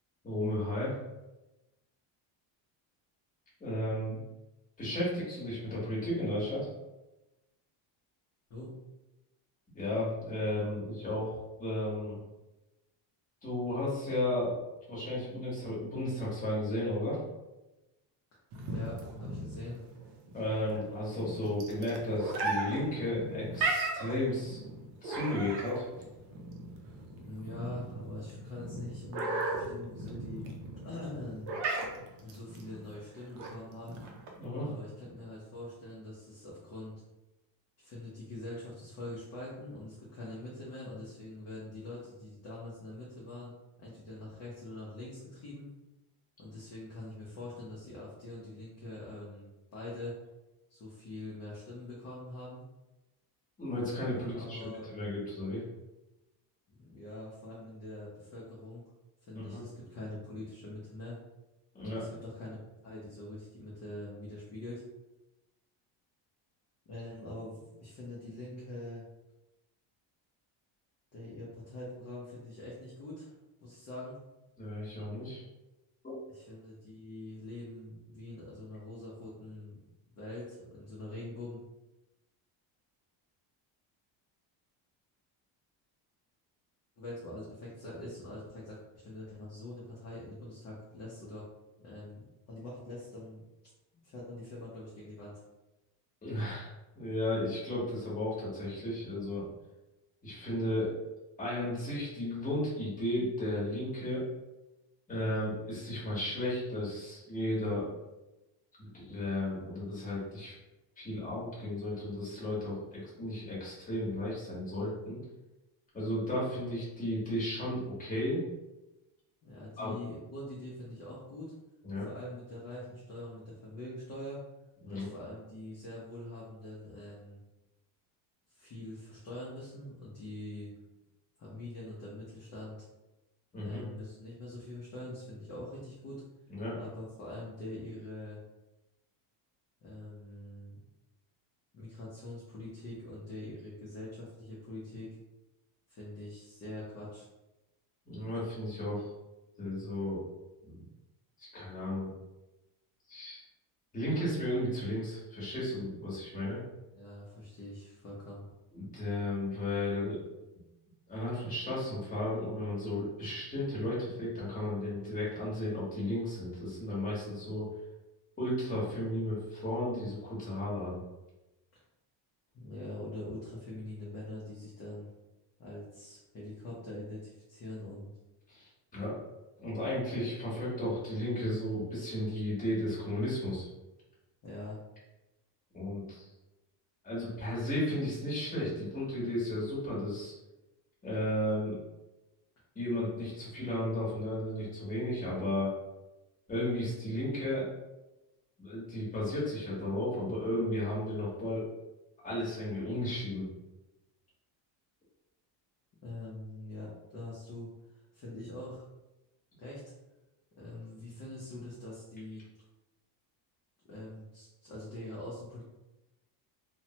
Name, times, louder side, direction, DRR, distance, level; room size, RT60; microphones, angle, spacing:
voice 1, 0.2-1.0 3.6-4.2 4.8-6.7 9.7-12.2 13.4-14.6 14.9-17.2 20.3-24.6 25.0-25.8 34.4-34.7 53.6-55.6 59.3-59.6 61.7-62.0 74.6-75.4 76.0-76.2 96.2-96.7 96.9-99.5 100.2-100.9 101.4-104.2 105.1-107.9 108.8-110.6 111.0-115.2 115.9-118.4 119.8-119.9 121.8-122.1 124.8-125.1 133.5-133.8 136.5-136.8 148.1-149.1 149.6-150.2 150.6-150.9 151.4-152.1 153.1-153.4 153.9-156.6 158.7-160.2 161.1-167.7 168.4-171.0 178.5-179.2 179.6-183.7 185.7-186.3 187.0-190.3 191.0-191.8 192.7-195.7 196.5-197.7 198.6-201.6 202.2-203.5, left 1 dB, 15° left, -7 dB, 1.1 m, -34 dB
sound 1, 18.5-34.5, right 2 dB, 55° right, 0.6 m, -37 dB
voice 2, 18.7-19.8 27.2-30.4 30.8-31.5 32.2-34.2 34.6-36.9 37.8-43.5 43.8-45.7 46.4-50.1 50.7-52.6 54.3-54.9 56.7-58.8 59.2-61.2 61.8-64.8 66.9-69.0 71.1-73.3 73.6-74.2 76.3-79.8 80.2-81.6 87.0-91.4 91.8-93.4 94.0-95.4 119.4-121.5 122.0-124.4 124.9-127.4 128.5-130.7 131.4-132.9 133.6-136.2 136.8-138.4 139.8-140.8 141.7-145.1 145.9-147.3 156.9-158.5 172.5-175.1 175.6-178.2 184.4-184.8 206.0-208.8 209.6-209.9 210.6-212.4 213.9-215.6, left 1 dB, 35° left, -6 dB, 0.6 m, -44 dB
3.0 x 2.2 x 2.8 m, 1.0 s
cardioid pair, 155°, 49 cm